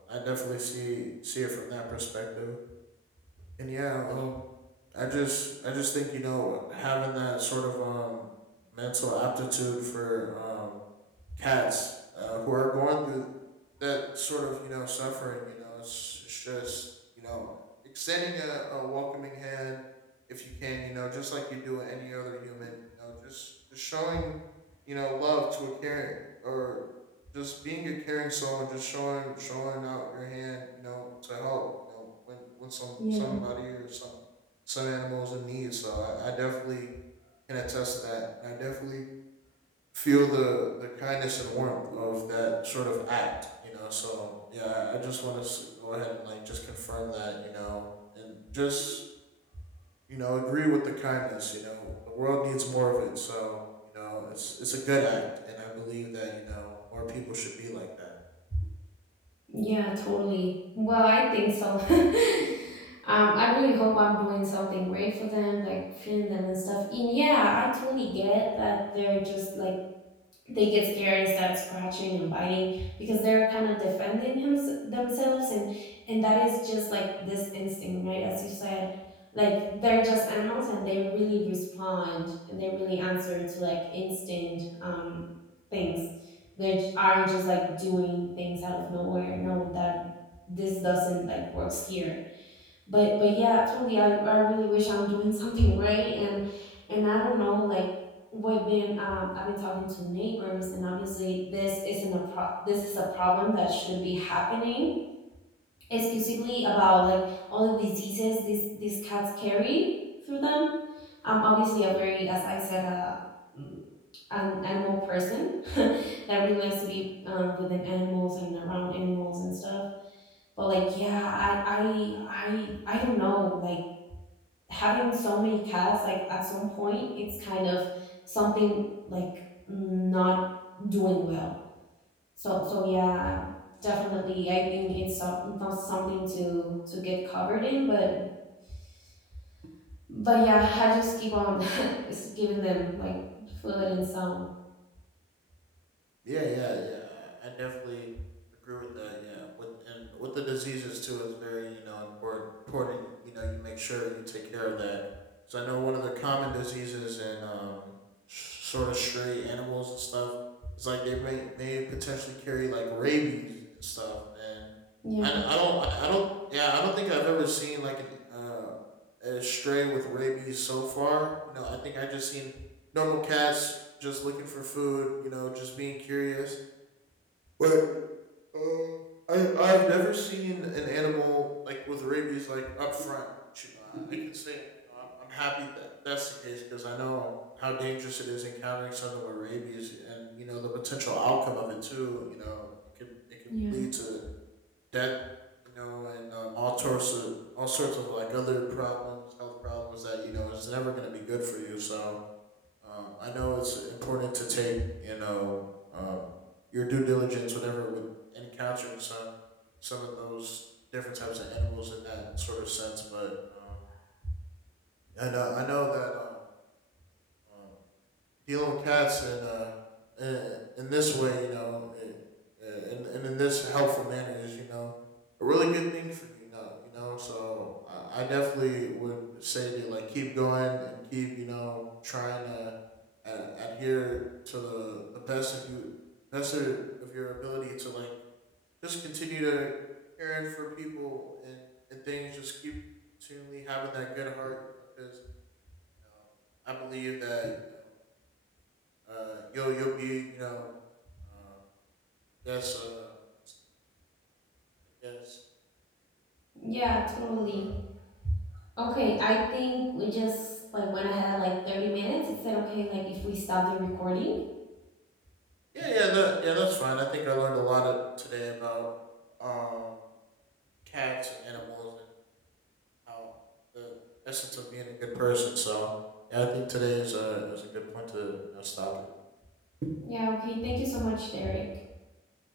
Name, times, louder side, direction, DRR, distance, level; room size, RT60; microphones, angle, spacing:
voice 1, 0.1-2.6 3.6-4.4 4.9-8.3 8.7-10.8 11.4-13.3 13.8-16.9 17.2-17.5 17.9-19.8 20.4-24.3 24.9-26.1 26.4-26.8 27.3-34.1 34.7-36.9 37.5-39.0 40.0-43.3 43.6-47.9 48.1-49.0 50.1-53.6 53.9-58.1 146.3-148.1 148.7-155.0 155.5-157.9 158.3-160.3 160.8-163.5 163.8-164.7 165.2-166.2 166.5-168.7 169.2-172.5 172.9-173.7 174.0-176.6 177.6-178.1 178.5-179.0 179.3-183.3 183.6-187.3 187.6-192.7 193.0-193.1 193.7-194.2 194.9-195.1 195.7-197.3 197.6-202.2 202.8-204.7 205.0-205.6 205.9-206.3 206.7-208.0 208.3-209.3 209.8-210.6 210.9-213.8 215.2-216.4 217.5-217.7 218.5-219.7 220.2-222.2 222.6-224.9 225.4-232.7 233.2-234.2 234.5-235.9 236.3-238.1 238.8-239.7 240.2-241.6 242.1-242.7 243.3-244.6 245.0-245.1 246.1-246.2 246.7-247.9 249.1-250.7 251.3-251.6 252.5-253.1 255.0-255.4 257.3-257.7 258.9-259.0 265.7-268.9 269.4-270.0 270.9-272.0 273.1-273.3 273.7-273.9 274.3-275.9 276.3-279.1 279.8-279.9, right 2 dB, 80° right, 2 dB, 0.4 m, -32 dB
voice 2, 33.0-33.3 59.5-69.7 70.5-78.9 79.3-85.2 85.7-86.0 86.6-90.1 90.5-92.5 92.9-97.8 98.3-104.9 105.9-109.9 110.3-110.7 111.2-113.1 113.5-113.9 114.3-119.8 120.6-123.8 124.7-127.8 128.3-128.8 129.1-129.2 129.7-130.4 130.8-131.5 132.4-133.5 133.8-138.2 140.1-143.1 143.6-144.5 165.0-165.4 193.5-193.8 256.6-257.7 258.8-260.3 260.7-264.4 280.1-281.6, equal, 25° left, -9 dB, 1.0 m, -28 dB
2.6 x 2.0 x 2.6 m, 1.0 s
head